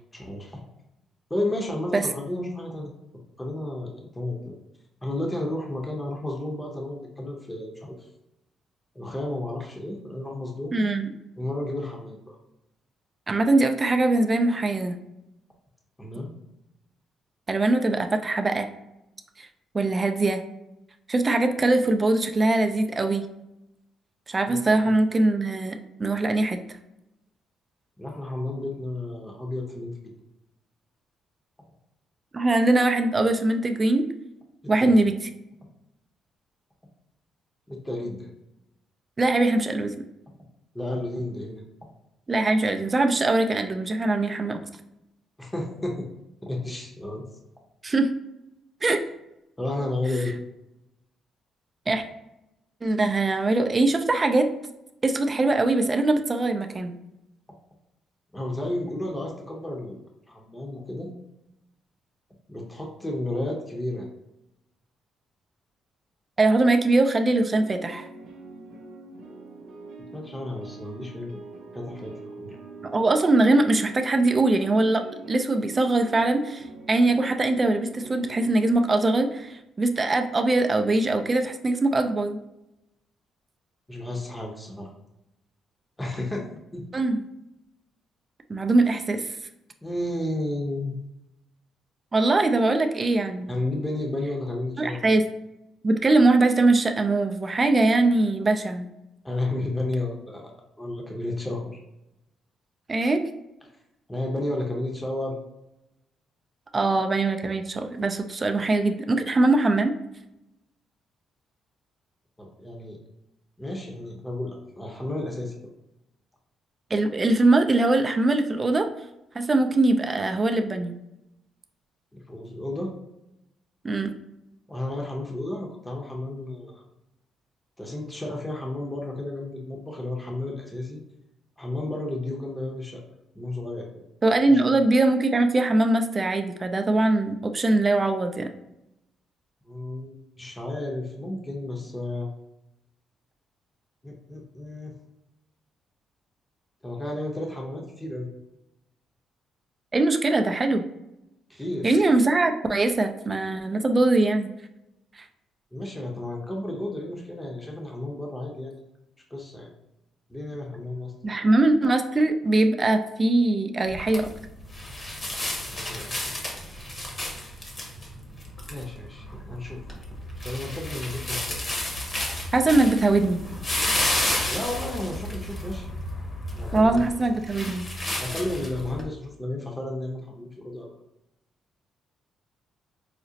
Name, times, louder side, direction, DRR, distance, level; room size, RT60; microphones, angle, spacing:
voice 1, 0.1-0.6 1.3-2.9 3.4-4.6 5.0-8.1 8.9-10.8 11.4-12.4 16.0-16.3 24.5-24.6 28.0-30.1 34.8-35.0 37.7-38.3 40.7-41.6 45.4-46.1 46.4-47.2 49.6-50.4 58.3-60.0 60.3-61.1 62.5-64.1 70.1-71.4 71.7-72.6 83.9-84.9 86.0-86.5 86.7-86.8 89.8-91.0 93.5-95.2 99.2-100.5 100.8-101.6 104.1-105.4 112.4-113.0 113.6-115.6 122.1-122.9 124.7-126.8 127.8-131.0 131.6-133.0 133.3-134.0 134.5-134.6 139.6-142.3 144.0-144.9 146.8-148.3 151.5-151.9 155.7-158.8 159.3-159.7 160.3-161.1 165.7-166.3 168.7-169.8 170.4-171.6 174.5-175.9 176.6-177.0 178.1-180.9, left 1 dB, 15° left, 0 dB, 0.8 m, -32 dB
voice 2, 10.7-11.1 13.3-15.0 17.5-18.7 19.4-19.5 19.7-20.4 21.1-23.3 24.3-26.6 32.3-34.1 34.7-35.1 39.2-39.9 42.3-44.6 47.8-48.1 48.8-49.0 51.9-52.0 52.8-54.5 55.0-57.0 66.4-68.1 72.8-82.4 86.9-87.2 88.5-89.2 92.1-93.5 94.8-95.2 95.8-98.9 102.9-103.2 106.7-109.9 116.9-118.9 119.3-121.0 123.8-124.1 134.2-138.5 149.9-150.8 151.8-154.5 155.2-155.3 161.2-164.3 172.5-173.4 176.7-177.8, right 2 dB, 30° right, 6 dB, 0.4 m, -22 dB
sound 1, 67.5-78.7, right 2 dB, 80° right, 0.6 m, -44 dB
sound 2, 163.9-179.0, left 1 dB, 30° left, 1.0 m, -32 dB
4.9 x 2.0 x 2.7 m, 0.88 s
cardioid pair, 90°, 0 cm